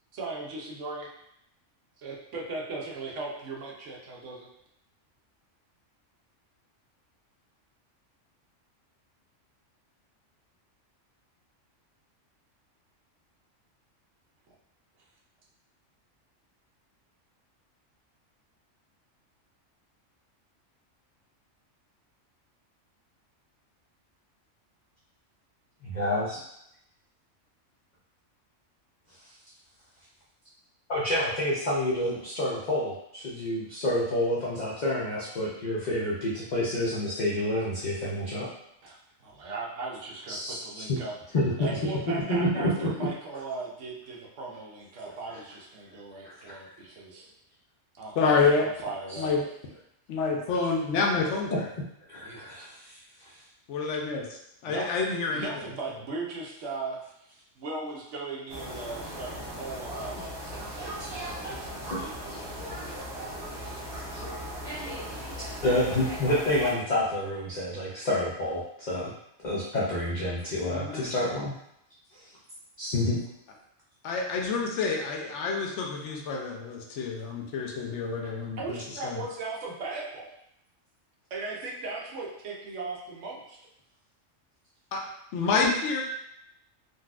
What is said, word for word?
So I'm just ignoring it. So, but that doesn't really help your mic check, now does it? Guys. Oh, Jim, I think it's time you to start a poll. Should you start a poll with thumbs out there and ask what your favorite pizza place is in the state you live and see if that will jump? Oh, I, I was just going to put the link up. That's what, after Michael uh, did, did the promo link up, I was just going to go right for it because. Um, Sorry, my, my phone, now my phone turned. What did I miss? I, I didn't hear anything. Nothing, but we're just, uh, Will was going in the whole, uh, the, the thing on the top of the room said, like, start a poll. So that was peppering Jen to, uh, to start one. I, I just want to say, I, I was so confused by that list too. I'm curious to hear what everyone I was just trying to work out the bad one. And I think that's what ticked me off the most. Uh, my fear,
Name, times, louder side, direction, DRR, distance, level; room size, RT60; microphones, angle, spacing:
voice 1, 0.1-1.1 2.0-4.5 38.8-39.0 39.2-41.1 41.6-47.3 48.0-48.3 48.6-49.3 52.2-52.7 54.6-54.9 55.3-57.3 57.6-62.7 78.6-80.3 81.3-83.6, right 3 dB, 70° right, -2 dB, 1.0 m, -38 dB
voice 2, 25.8-26.4 30.9-38.5 40.3-41.0 41.3-41.7 42.3-42.9 46.2-46.3 49.1-49.2 51.5-51.6 52.1-53.0 53.2-53.4 61.9-62.0 63.6-63.7 64.1-64.2 65.6-69.1 69.4-71.5 72.1-72.2 72.8-73.2 78.2-78.3, left 1 dB, 50° left, -6 dB, 0.5 m, -28 dB
voice 3, 48.2-48.6 49.2-49.4 50.1-51.7 53.7-55.5 70.7-71.1 74.0-79.2 84.9-85.0 85.3-86.0, left 4 dB, 70° left, 1 dB, 0.9 m, -28 dB
sound 1, 58.5-66.7, equal, 45° right, 1.7 m, -37 dB
3.8 x 2.3 x 2.3 m, 0.77 s
omnidirectional pair, 1.3 m